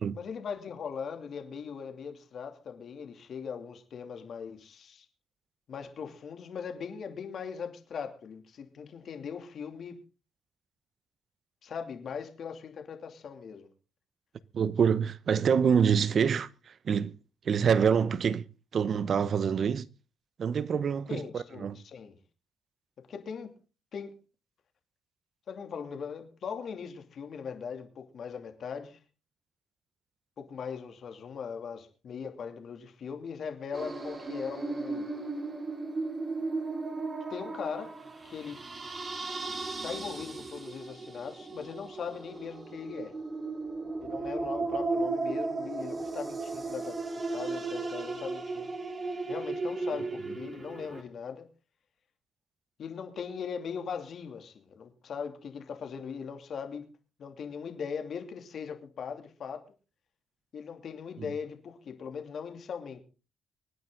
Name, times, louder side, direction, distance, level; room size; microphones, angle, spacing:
voice 1, 0.1-5.1 5.7-10.0 11.6-13.7 21.1-22.2 23.1-23.5 23.9-24.1 25.5-29.0 30.4-35.1 37.3-37.9 38.2-38.6 39.8-43.1 44.0-47.0 47.3-48.7 49.3-51.4 52.8-56.9 57.2-59.6 60.5-63.0, left 6 dB, 60° left, 2.8 m, -39 dB
voice 2, 14.5-17.1 17.4-18.5 18.7-19.9 20.4-21.8, right 7 dB, 55° right, 0.8 m, -26 dB
sound 1, 33.7-51.0, right 3 dB, 35° right, 3.5 m, -35 dB
25.0 x 9.5 x 3.9 m
cardioid pair, 90°, 0 cm